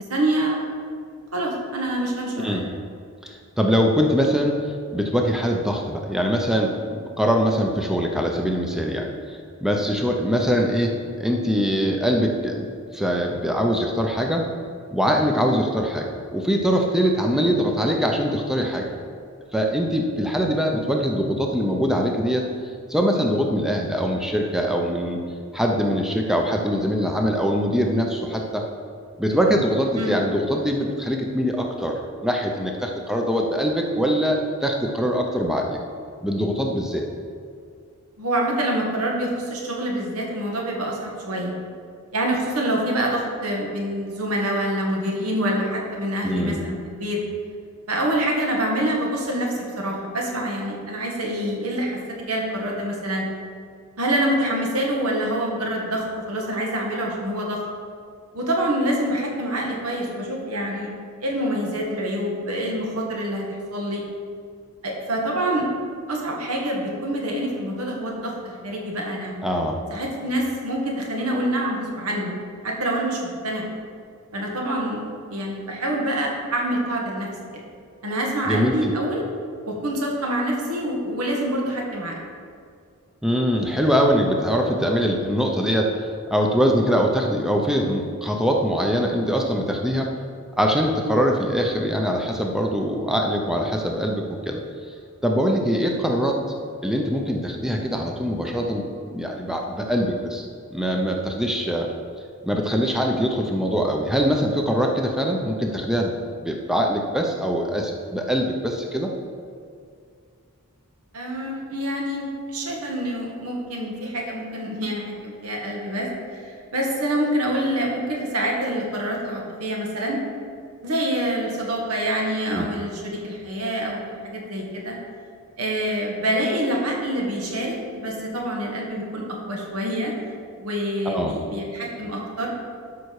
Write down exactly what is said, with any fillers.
ثانية خلاص أنا مش هامشي وراه. إمم. طب لو كنتِ مثلًا بتواجهي حالة ضغط بقى، يعني مثلًا قرار مثلًا في شغلِك على سبيل المثال يعني، بس شغل مثلًا إيه، أنتِ قلبِك ف عاوز يختار حاجة وعقلِك عاوز يختار حاجة، وفي طرف تالت عمّال يضغط عليكِ عشان تختاري حاجة، فأنتِ في الحالة دي بقى بتواجهي الضغوطات اللي موجودة عليكِ ديّة، سواء مثلًا ضغوط من الأهل أو من الشركة أو من حد من الشركة أو حد من زمايل العمل أو المدير نفسه حتى، بتواجهي الضغوطات دي إزاي؟ يعني إمم. الضغوطات دي بتخلّيكِ تميلي أكتر ناحية إنِّك تاخدي القرار دوّة بقلبِك والّا تاخدي القرار أكتر بعقلِك؟ بالضغوطات بالذات. هو عامةً لمّا القرار بيخُص الشغل بالذات الموضوع بيبقى أصعب شوية، يعني خصوصًا لو في بقى ضغط من زملا والّا مديرين والّا حتى من أهلي مثلًا في إمم. البيت، فأول حاجة أنا باعملها بابُص لنفسي بصراحة، باسمع يعني أنا عايزة إيه، إيه اللي حسّاني جاية القرار ده مثلًا، هل أنا متحمسة له والّا هو مجرد ضغط وخلاص أنا عايزة أعمله عشان هو ضغط؟ وطبعًا لازم باحكّم عقلي كويس وباشوف يعني إيه المميزات والعيوب، إيه المخاطر اللي هتحصل لي، أ فطبعًا أصعب حاجة بتكون مضايقاني في الموضوع ده هو الضغط الخارجي بقى ده، آه. ساعات في ناس ممكن تخلّيني أقول نعم غصب عني، حتى لو أنا مش مقتنعة، فأنا طبعًا يعني باحاول بقى أعمل قاعدة لنفسي كده، أنا هاسمع جميل قلبي جدًا. الأول وأكون صادقة مع نفسي و ولازم برضه أحكّم عقلي. إمم، حلو أوي إنِّك بتعرفي تعملي ال النقطة ديّة أو توازني كده أو تاخدي أو في خطوات معيّنة أنتِ أصلًا بتاخديها عشان تقرري في الآخر يعني على حسب برضه عقلِك وعلى حسب قلبِك وكده. طب باقول لِك إيه، إيه القرارات اللي أنتِ ممكن تاخديها كده على طول مباشرةً يعني بع بقلبِك بس، ما ما بتاخديش ما بتخلّيش عقلِك يدخل في الموضوع أوي، هل مثلًا في قرارات كده فعلًا ممكن تاخديها ب بعقلِك بس أو آسف بقلبِك بس كده؟ آمم، يعني مش شايفة إن ممكن في حاجة ممكن يعني أحكّم فيها قلبي بس، بس أنا ممكن أقول ممكن في ساعات القرارات العاطفية مثلًا زي الصداقة يعني أو إمم. الشريك الحياة أو حاجات زي كده، آآ بالاقي العقل بيشارك، بس طبعًا القلب بيكون أقوى شوية وبي آه. بيتحكم أكتر،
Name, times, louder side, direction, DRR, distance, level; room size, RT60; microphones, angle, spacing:
voice 1, 0.1-0.6 1.3-2.7 17.3-17.5 30.0-30.4 38.2-41.5 42.1-47.2 47.9-53.2 54.0-57.6 58.3-60.9 61.2-64.0 64.8-65.7 66.1-69.3 69.9-72.3 72.6-73.7 74.3-75.0 75.3-77.3 78.0-79.2 79.7-82.1 111.1-120.2 120.8-125.0 125.6-130.1 130.6-132.5, right 1 dB, 80° right, -1 dB, 2.0 m, -26 dB
voice 2, 3.2-12.7 12.9-14.5 14.9-16.1 16.3-18.9 19.5-22.4 22.9-25.2 25.5-28.6 29.2-35.8 36.2-37.1 46.2-46.6 69.4-69.8 78.4-78.9 83.2-90.1 90.6-94.6 95.2-96.4 96.8-100.5 100.7-101.9 102.4-106.1 106.4-109.1 122.5-122.7 131.0-131.3, equal, ahead, 1 dB, 0.7 m, -23 dB
12.5 x 5.6 x 4.8 m, 2.2 s
head